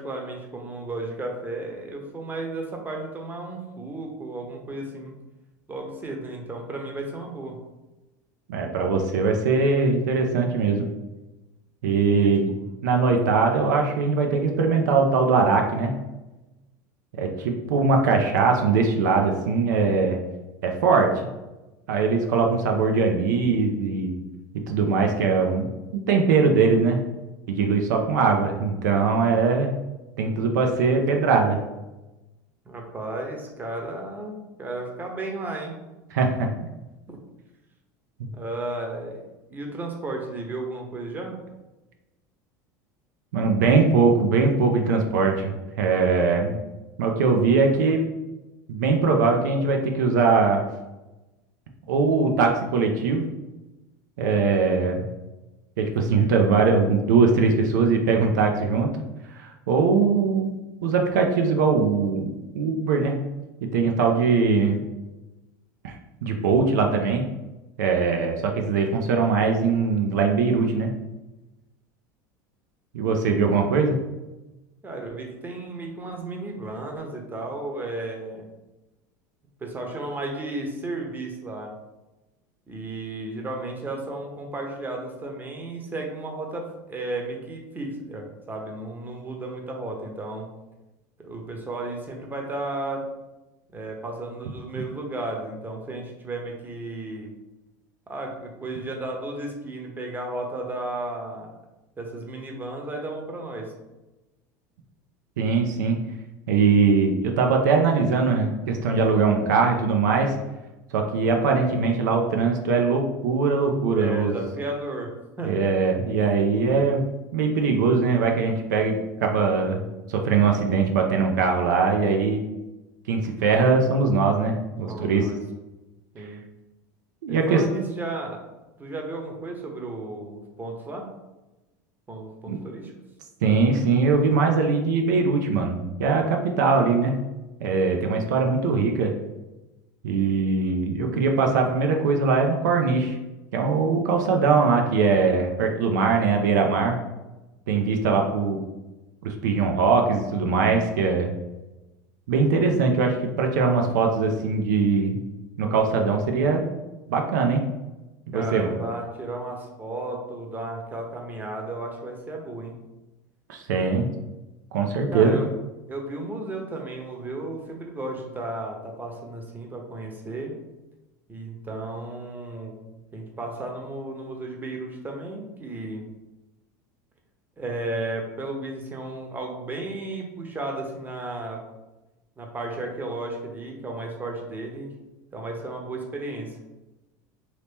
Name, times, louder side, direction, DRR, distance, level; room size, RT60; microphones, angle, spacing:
voice 1, 0.0-5.1 5.7-7.6 12.2-12.7 32.7-35.7 37.1-37.2 38.3-41.3 74.8-78.5 79.6-81.7 82.7-90.5 91.2-93.0 93.7-97.3 98.1-101.5 102.0-103.7 113.9-115.1 115.4-115.5 124.9-125.4 126.1-126.4 127.3-128.4 128.8-131.1 132.1-132.9 158.3-162.8 165.1-165.5 165.9-170.5 171.3-172.7 173.1-176.0 177.6-181.6 182.4-184.9 185.3-186.6, right 2 dB, 20° right, 1 dB, 0.8 m, -34 dB
voice 2, 8.5-10.9 11.8-12.5 12.8-15.9 17.2-20.2 20.6-21.1 21.9-24.1 24.7-25.7 26.1-27.0 27.5-29.7 30.2-31.6 36.1-36.5 43.3-46.6 47.0-48.0 48.7-50.6 51.9-53.2 54.2-55.1 55.8-58.9 59.4-63.2 63.7-64.8 65.8-65.9 66.2-67.2 67.8-70.9 72.9-74.0 105.4-106.0 106.5-110.4 110.9-114.3 115.4-117.0 117.3-122.4 123.1-125.3 126.2-126.3 127.2-127.6 132.5-132.6 133.4-137.2 137.6-139.1 140.0-143.2 143.5-147.0 147.7-148.6 149.2-151.3 152.3-155.2 155.6-156.6 157.1-157.6 158.3-158.8 163.5-164.1 164.7-165.4, right 4 dB, 85° right, 3 dB, 0.5 m, -21 dB
2.8 x 2.8 x 3.5 m, 1.0 s
supercardioid pair, 100°, 10 cm